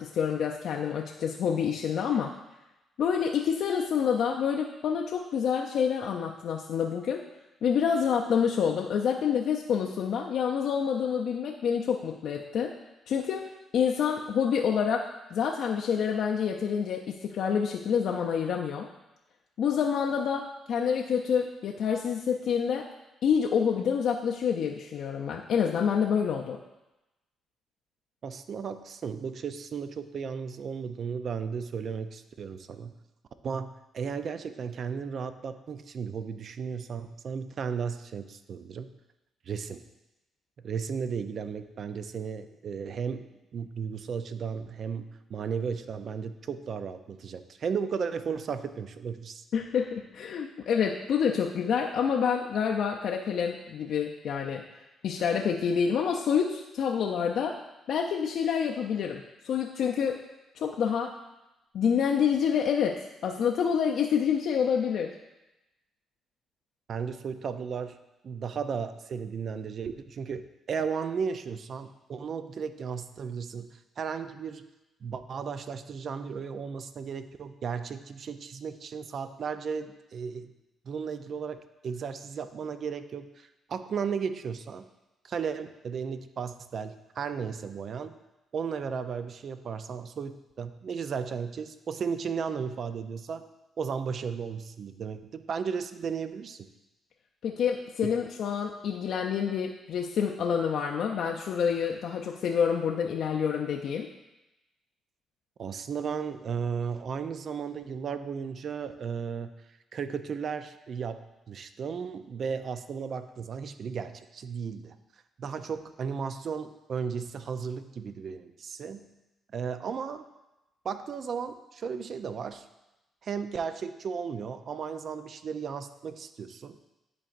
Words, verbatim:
istiyorum biraz kendimi açıkçası hobi işinde ama böyle ikisi arasında da böyle bana çok güzel şeyler anlattın aslında bugün ve biraz rahatlamış oldum. Özellikle nefes konusunda yalnız olmadığımı bilmek beni çok mutlu etti. Çünkü insan hobi olarak zaten bir şeylere bence yeterince istikrarlı bir şekilde zaman ayıramıyor. Bu zamanda da kendini kötü, yetersiz hissettiğinde iyice o hobiden uzaklaşıyor diye düşünüyorum ben. En azından bende böyle oldu. Aslında haklısın. Bakış açısında çok da yalnız olmadığını ben de söylemek istiyorum sana. Ama eğer gerçekten kendini rahatlatmak için bir hobi düşünüyorsan sana bir tane daha seçenek sunabilirim. Resim. Resimle de ilgilenmek bence seni e, hem duygusal açıdan hem manevi açıdan bence çok daha rahatlatacaktır. Hem de bu kadar efor sarf etmemiş olabilirsin. Evet, bu da çok güzel ama ben galiba kara kalem gibi yani işlerde pek iyi değilim ama soyut tablolarda belki bir şeyler yapabilirim. Soyut çünkü çok daha dinlendirici ve evet aslında tam olarak istediğim şey olabilir. Bence soyut tablolar daha da seni dinlendirecektir. Çünkü eğer o an ne yaşıyorsan onu direkt yansıtabilirsin. Herhangi bir bağdaşlaştıracağın bir öğe olmasına gerek yok. Gerçekçi bir şey çizmek için saatlerce e, bununla ilgili olarak egzersiz yapmana gerek yok. Aklından ne geçiyorsa kalem ya da elindeki pastel her neyse boyan onunla beraber bir şey yaparsan soyuttan ne çizersen çiz. O senin için ne anlam ifade ediyorsa o zaman başarılı olmuşsundur demektir. Bence resim deneyebilirsin. Peki senin şu an ilgilendiğin bir resim alanı var mı? Ben şurayı daha çok seviyorum, buradan ilerliyorum dediğin. Aslında ben e, aynı zamanda yıllar boyunca e, karikatürler yapmıştım ve aslında buna baktığınız zaman hiçbiri gerçekçi değildi. Daha çok animasyon öncesi hazırlık gibiydi benimkisi. E, ama baktığınız zaman şöyle bir şey de var. Hem gerçekçi olmuyor ama aynı zamanda bir şeyleri yansıtmak istiyorsun.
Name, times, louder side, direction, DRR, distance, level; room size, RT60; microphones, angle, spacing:
voice 1, 0.0-2.3 3.0-7.2 7.6-12.7 13.1-13.4 13.7-18.9 19.6-22.8 23.2-26.6 49.5-54.6 55.0-57.6 57.9-60.2 60.6-61.1 61.7-65.1 97.4-104.1, left 7 dB, 70° left, 0 dB, 0.4 m, -27 dB
voice 2, 28.2-32.9 33.4-38.9 39.5-39.9 40.6-43.2 43.5-49.4 66.9-68.0 68.2-74.6 75.0-80.5 80.9-84.9 85.2-88.2 88.5-93.5 93.8-96.7 98.0-98.1 105.6-109.5 109.9-115.0 115.4-119.1 119.5-120.3 120.8-122.7 123.2-126.8, right 6 dB, 55° right, 10 dB, 0.4 m, -35 dB
10.0 x 4.0 x 2.5 m, 0.98 s
cardioid pair, 90°, 0 cm